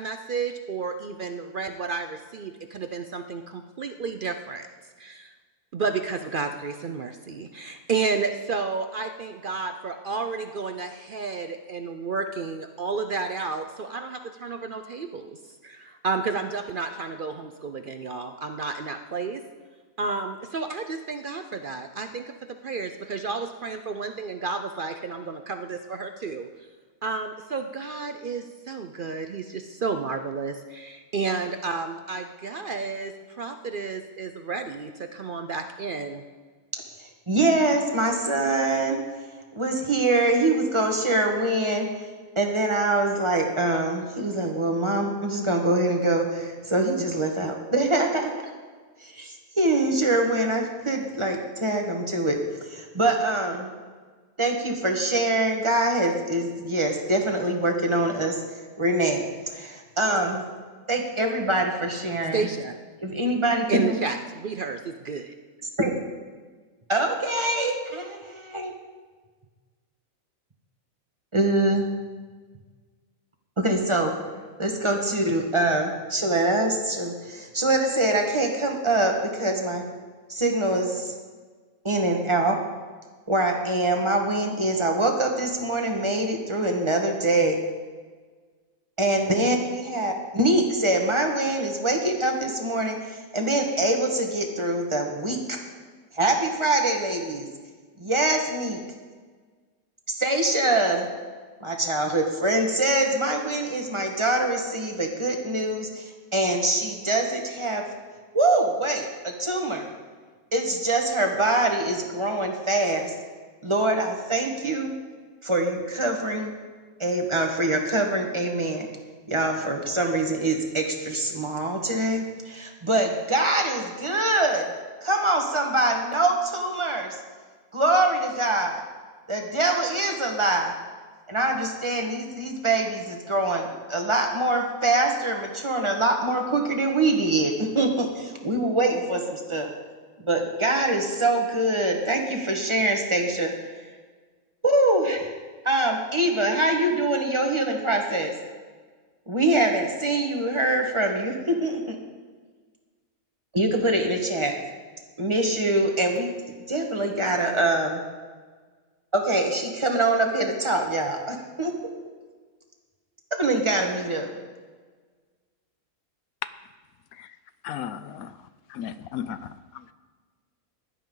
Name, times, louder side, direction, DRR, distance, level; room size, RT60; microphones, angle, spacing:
voice 1, 0.0-4.7 5.0-5.3 5.7-15.4 15.6-19.4 20.0-22.2 22.6-26.5 27.0-36.2 62.3-62.7 63.7-65.3, right 4 dB, 60° right, 7 dB, 0.5 m, -31 dB
voice 2, 37.0-39.0 39.5-41.9 42.3-48.5 49.0-53.7 54.4-58.4 58.8-59.2 59.5-60.4 60.9-62.5 63.0-64.0 65.8-65.9 66.9-68.7 71.3-71.9 73.6-74.1 74.6-79.8 80.3-81.1 81.8-82.6 83.3-87.7 89.0-95.6 96.1-97.5 98.0-98.8 100.1-101.1 101.6-107.8 108.3-109.9 110.5-113.1 113.6-114.9 115.4-116.5 117.0-118.9 119.3-124.7 125.0-127.2 127.7-128.8 129.3-130.7 131.3-139.7 140.2-143.5 144.6-145.3 145.6-148.3 149.3-151.9 153.5-154.5 155.2-156.3 156.7-158.0 159.1-161.7 163.3-164.3, right 2 dB, 20° right, 2 dB, 1.5 m, -24 dB
voice 3, 167.6-168.4 168.7-169.9, left 9 dB, 75° left, 13 dB, 1.1 m, -36 dB
16.0 x 11.5 x 3.9 m, 1.5 s
omnidirectional pair, 1.5 m